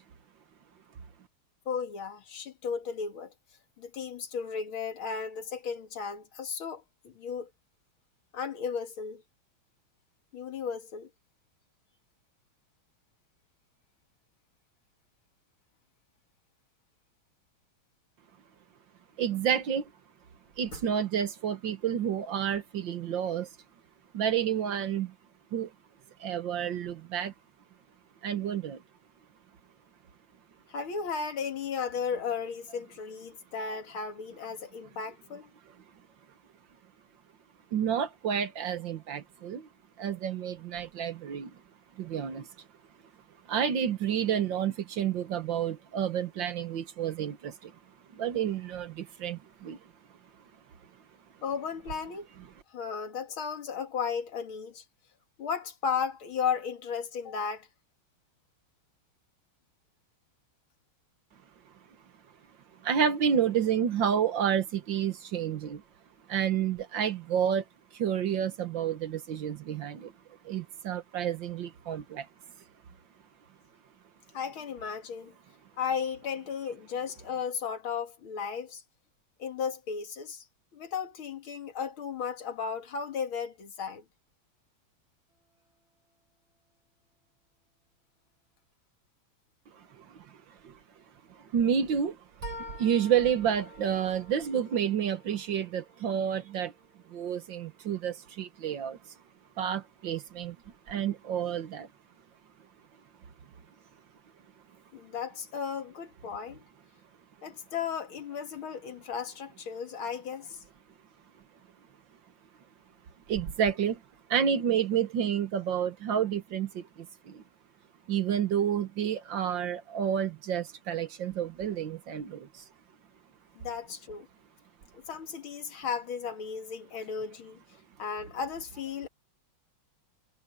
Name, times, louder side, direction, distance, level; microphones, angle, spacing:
voice 1, 1.7-3.3 3.8-7.5 8.3-9.2 10.3-11.1 20.7-20.8 30.7-35.5 51.4-52.3 52.7-54.8 55.4-57.7 74.3-75.3 75.8-78.8 79.4-80.4 80.7-84.0 104.9-106.6 107.4-110.6 123.6-124.3 124.9-127.6 128.0-129.1, left 6 dB, 80° left, 2.8 m, -35 dB
voice 2, 19.2-19.9 20.6-23.5 24.1-25.1 25.5-25.7 26.2-27.3 28.2-28.8 37.7-39.7 40.0-41.5 42.0-42.5 43.5-47.7 48.1-49.8 62.8-65.8 66.3-67.6 67.9-70.1 70.4-72.3 90.0-90.3 90.6-90.7 91.5-92.2 92.5-96.7 97.1-99.0 99.6-100.6 100.9-101.9 113.3-114.0 114.3-117.4 118.1-122.6, right 8 dB, 65° right, 1.9 m, -30 dB
sound 1, 85.3-85.7 92.4-98.1, left 2 dB, 50° right, 5.0 m, -50 dB
omnidirectional pair, 2.2 m